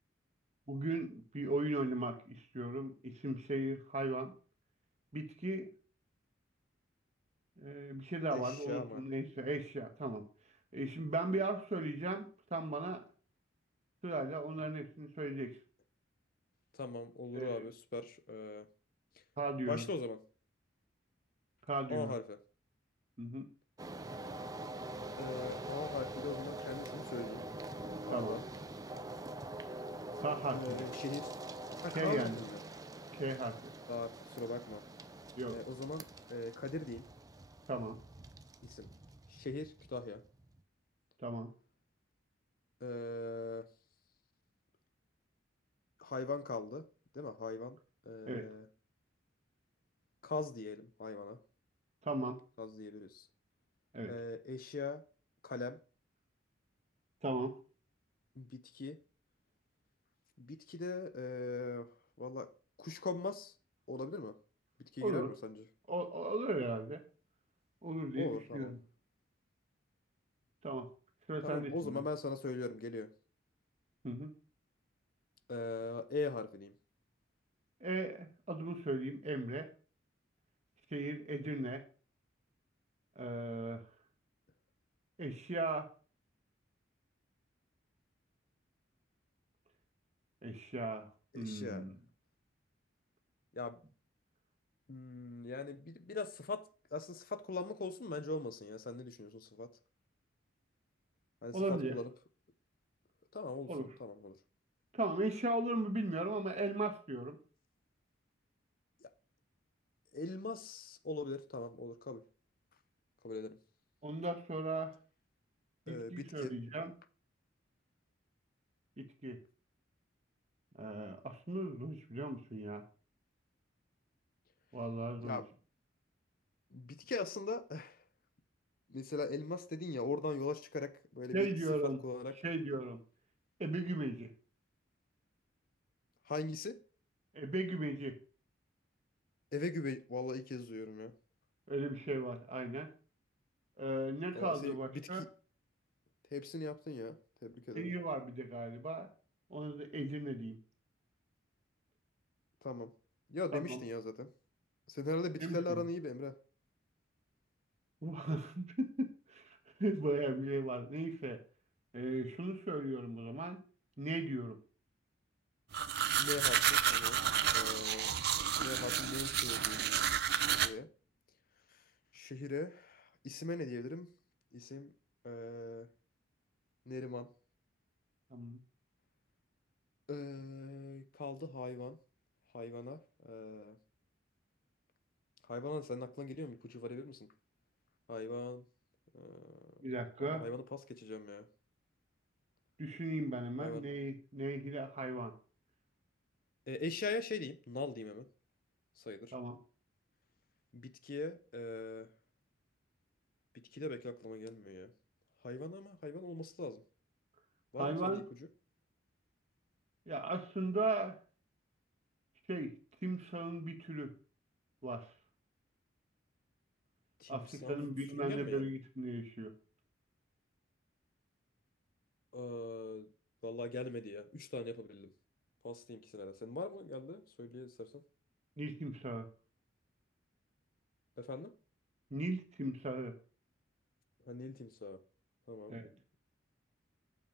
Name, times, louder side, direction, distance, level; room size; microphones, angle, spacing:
voice 1, 0.7-4.3 5.1-5.7 7.6-10.3 10.7-13.0 14.0-15.6 17.3-17.5 19.4-19.8 21.7-22.1 23.2-23.5 28.1-28.4 30.2-30.8 31.9-32.4 33.1-33.6 35.4-35.6 37.7-38.0 41.2-41.5 48.3-48.4 52.0-52.4 53.9-54.1 57.2-57.6 65.0-65.3 65.9-67.0 67.8-68.8 70.6-70.9 71.3-72.0 74.0-74.3 77.8-79.7 80.9-81.8 83.1-83.8 85.2-85.9 90.4-91.1 91.3-91.9 101.5-101.9 103.7-103.8 104.9-107.4 114.0-114.9 115.9-116.9 119.0-119.4 120.8-122.8 124.7-125.4 131.3-132.0 132.4-133.0 133.6-134.3 137.3-138.2 141.7-142.9 143.8-145.2 147.7-149.1 149.5-150.6 153.5-153.8 155.4-155.6 158.0-161.4 161.9-163.6 164.0-164.6 178.3-178.6 189.8-190.5 192.8-195.3 199.3-199.6 207.8-208.2 210.1-211.2 212.5-212.7 213.0-214.1 214.8-215.1 217.3-219.5 228.6-229.3 232.1-233.1 235.7-235.9, right 2 dB, 35° right, 1.5 m, -37 dB
voice 2, 8.3-9.0 16.7-18.7 19.7-20.2 21.9-22.4 25.2-27.5 28.1-28.4 30.5-31.3 31.8-32.6 33.9-34.8 35.5-37.1 38.6-38.9 39.3-40.2 42.8-43.7 46.0-46.9 47.1-47.8 48.1-48.7 50.2-51.4 52.6-53.3 54.1-55.0 55.4-55.8 58.4-59.0 60.4-62.5 62.8-63.5 63.9-64.4 64.8-65.6 68.2-68.7 71.4-73.1 75.5-76.7 91.3-91.9 93.5-93.8 94.9-99.7 101.4-102.1 103.3-104.4 109.0-109.1 110.1-112.2 113.2-113.6 115.9-116.6 125.2-125.5 126.7-128.0 128.9-131.5 131.8-132.4 136.3-136.8 139.5-141.1 144.3-145.3 146.3-147.9 152.6-152.9 153.3-154.3 154.9-156.3 166.2-167.2 167.5-168.1 168.6-169.8 170.6-170.9 171.7-171.8 172.1-174.1 174.5-174.9 175.2-175.9 176.9-177.3 180.1-182.0 182.5-183.8 185.5-187.3 188.1-188.6 189.1-189.7 190.2-191.5 193.6-193.8 196.7-198.3 199.0-199.3 200.7-202.1 203.5-204.9 205.4-206.8 207.7-208.2 217.2-217.9 218.1-218.7 222.3-223.1 223.4-225.1 225.6-228.0 231.2-231.5 234.2-235.0 235.5-235.8, left 3 dB, 50° left, 0.7 m, -41 dB
sound 1, 23.8-40.6, right 1 dB, 20° right, 0.6 m, -45 dB
sound 2, 165.7-170.7, right 9 dB, 60° right, 0.6 m, -31 dB
8.8 x 7.2 x 5.2 m
head